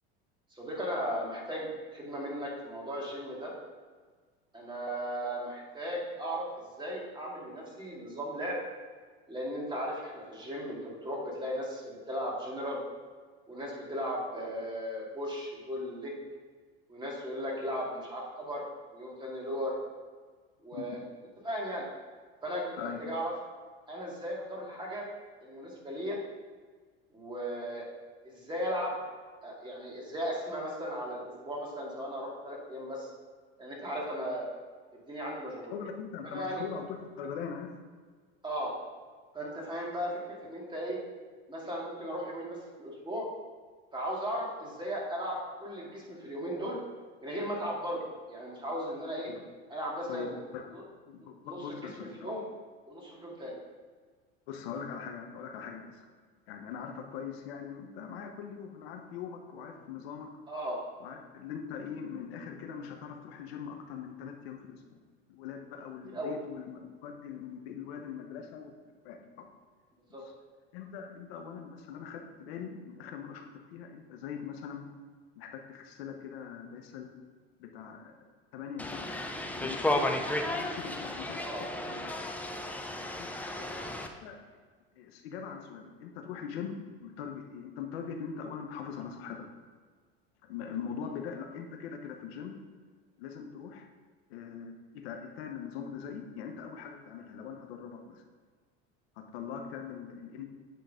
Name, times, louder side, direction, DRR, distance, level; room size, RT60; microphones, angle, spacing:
voice 1, 0.5-3.5 4.5-8.6 9.3-12.8 13.5-16.2 16.9-18.6 18.9-19.7 20.6-21.0 21.4-21.9 22.4-23.3 23.9-25.1 25.4-26.2 27.1-27.9 28.2-29.0 29.4-33.1 33.6-34.5 35.1-35.7 36.3-36.6 38.4-38.7 39.3-41.0 41.5-43.3 43.9-46.8 47.2-49.3 49.7-50.4 50.7-50.8 51.4-52.5 52.9-53.6 60.5-60.8 66.1-66.3 70.1-70.2 81.4-81.6 83.5-83.8, equal, 15° right, -4 dB, 2.4 m, -36 dB
voice 2, 35.7-36.9 37.2-37.7 49.3-49.4 50.1-50.7 51.1-52.3 54.5-56.1 56.5-60.3 61.0-65.0 65.3-68.7 69.0-69.5 70.2-70.3 70.7-74.8 75.4-77.1 77.6-79.2 79.6-82.1 82.6-82.8 83.1-83.3 84.2-84.4 85.0-89.5 90.4-92.6 93.2-93.9 94.3-98.2 99.2-100.4, left 7 dB, 80° left, 3 dB, 1.0 m, -42 dB
sound 1, 78.8-84.1, left 1 dB, 5° left, 0.6 m, -33 dB
9.2 x 3.9 x 5.0 m, 1.5 s
supercardioid pair, 105°, 30 cm